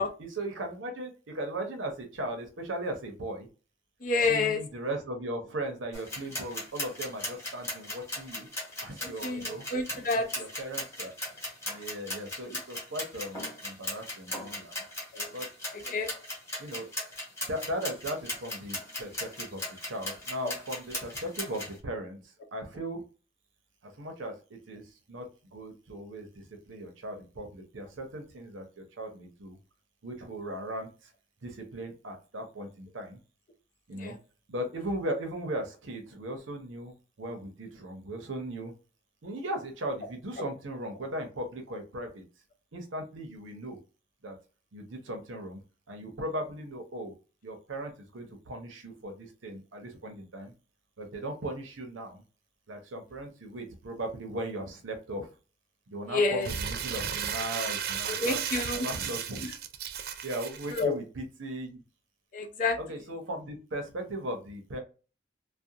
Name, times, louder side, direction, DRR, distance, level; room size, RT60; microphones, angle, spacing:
voice 1, 0.0-3.5 4.2-8.5 8.8-9.6 10.1-11.1 11.6-14.8 15.3-15.5 16.6-16.9 17.4-23.0 23.8-29.6 30.0-31.1 31.4-33.2 33.9-34.2 34.5-38.7 39.2-42.3 42.7-43.8 44.2-44.4 44.7-45.6 45.9-47.1 47.4-50.5 51.0-52.2 52.7-55.3 55.9-58.4 58.8-59.5 60.2-61.8 62.8-64.8, right 1 dB, 85° right, 5 dB, 0.7 m, -38 dB
voice 2, 4.0-4.6 9.2-10.3 15.1-15.3 15.9-16.1 20.4-20.5 34.0-34.1 56.1-56.5 58.1-58.9 60.7-61.0 62.3-62.8, left 3 dB, 45° left, 2 dB, 0.5 m, -28 dB
sound 1, 5.9-21.7, left 1 dB, 15° left, 0.9 m, -38 dB
Crumpling crinkling, 56.4-60.8, right 8 dB, 50° right, 0.3 m, -34 dB
2.4 x 2.2 x 2.7 m, 0.34 s
head